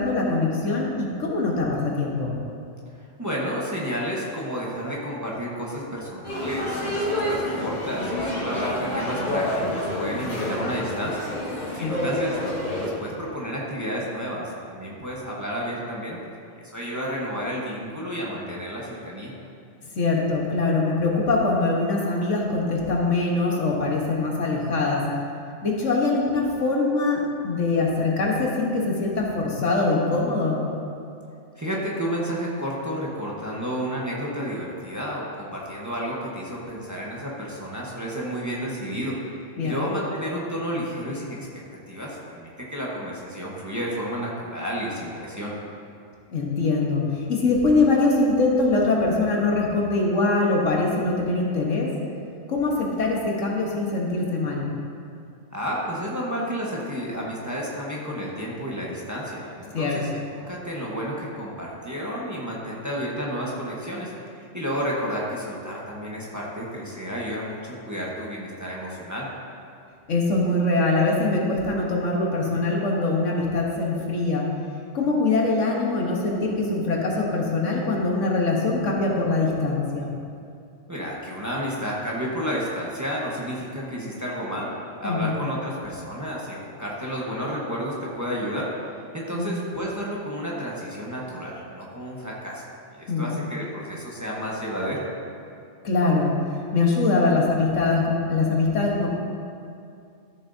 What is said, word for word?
la conexión y cómo notarlas a tiempo. Bueno, señales como dejar de compartir cosas personales, respuestas cortas o solo hablar de temas prácticos pueden indicar una distancia. Si notas esto, pues puedes proponer actividades nuevas. También puedes hablar abiertamente. Eso ayuda a renovar el vínculo y a mantener la cercanía. Cierto, claro, me preocupa cuando algunas amigas contestan menos o parecen más alejadas. De hecho, ¿hay alguna forma de acercarse sin que se sienta forzado o incómodo? Fíjate que un mensaje corto recordando una anécdota divertida o compartiendo algo que te hizo pensar en esa persona suele ser muy bien recibido. Y luego Bien. mantener un tono ligero y sin expectativas permite que la conversación fluya de forma natural y sin presión. Entiendo. ¿Y si después de varios intentos la otra persona no responde igual o parece no tener interés? ¿Cómo aceptar ese cambio sin sentirse mal? Ah, pues es normal que las acti- amistades cambien con el tiempo y la distancia. Entonces, Cierto. enfócate en lo bueno que compartieron y mantente abierta a nuevas conexiones. Y luego recordar que soltar también es parte de crecer, ayuda mucho a cuidar tu bienestar emocional. Eso es muy real. A veces me cuesta no tomarlo personal cuando una amistad se enfría. ¿Cómo cuidar el ánimo y no sentir que es un fracaso personal cuando una relación cambia por la distancia? Mira, que una amistad cambie por la distancia no significa que hiciste algo mal. Hablar con Ujú. otras personas y enfocarte en los buenos recuerdos te puede ayudar. Entonces puedes verlo como una transición natural, no como un fracaso. Y esto hace que el Mm. proceso sea más llevadero. Claro, me ayuda a ver las amistades, las amistades como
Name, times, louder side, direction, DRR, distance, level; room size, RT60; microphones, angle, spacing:
voice 1, 0.0-2.3 11.7-11.9 19.8-25.0 25.6-30.6 39.6-39.8 46.3-51.9 52.5-54.7 59.7-60.0 70.1-74.5 74.9-80.1 85.0-85.3 89.3-89.5 93.1-93.3 95.8-96.4 96.7-99.1, left 3 dB, 75° left, -1 dB, 1.6 m, -23 dB
voice 2, 3.0-11.2 11.5-16.2 16.7-19.3 31.6-41.5 41.9-45.5 55.5-60.2 60.5-69.3 80.9-84.7 85.0-88.7 89.1-92.6 92.9-95.0, equal, 15° right, -5 dB, 1.1 m, -31 dB
sound 1, 6.2-12.9, left 1 dB, 40° left, 1.9 m, -28 dB
13.0 x 7.4 x 2.7 m, 2.4 s
omnidirectional pair, 1.3 m